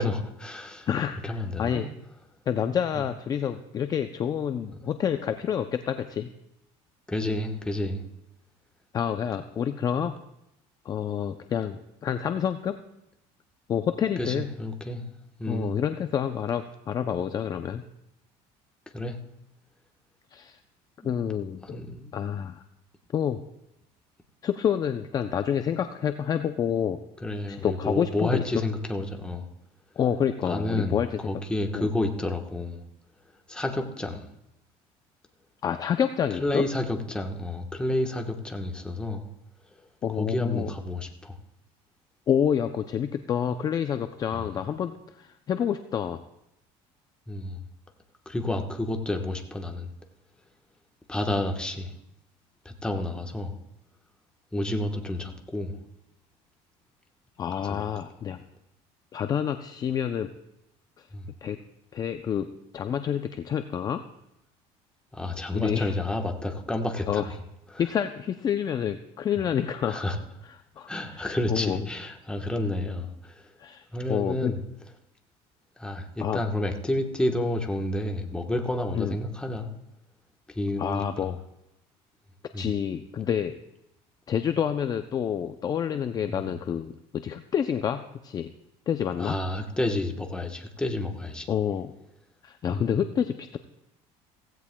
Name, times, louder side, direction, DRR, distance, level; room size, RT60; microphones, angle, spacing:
voice 1, 0.0-0.9 1.2-1.8 2.9-3.0 7.1-8.0 14.2-15.0 15.4-15.7 18.9-19.2 21.0-21.1 21.6-22.2 27.2-29.4 30.4-30.9 31.2-32.8 33.5-34.3 36.4-39.2 40.1-41.4 44.3-44.6 47.3-47.6 48.2-49.9 51.1-51.9 52.6-53.6 54.5-55.7 57.6-57.8 61.1-61.3 65.1-67.3 67.7-67.8 69.9-70.2 70.9-73.5 73.9-74.6 75.8-79.7 80.5-81.3 82.5-82.7 86.3-86.5 89.2-91.5 92.7-92.9, left 1 dB, 5° left, 2 dB, 1.1 m, -30 dB
voice 2, 0.9-1.9 2.5-6.3 8.9-10.2 10.9-12.8 13.7-14.5 15.5-17.8 20.3-20.6 21.0-21.8 22.1-22.6 23.1-23.4 24.4-27.0 27.5-28.4 30.0-31.1 31.8-31.9 35.6-36.6 40.0-40.7 42.3-46.2 57.4-58.4 59.1-60.3 61.0-61.1 61.4-61.6 61.9-62.5 62.7-64.0 65.5-65.9 67.1-67.3 67.8-70.0 70.8-71.9 73.6-74.5 76.2-76.4 79.0-79.2 80.8-81.4 82.6-83.5 84.3-88.5 88.9-89.4 91.5-91.9 92.4-93.6, left 8 dB, 30° left, 9 dB, 0.4 m, -28 dB
16.5 x 15.5 x 2.2 m, 0.86 s
cardioid pair, 140°, 13 cm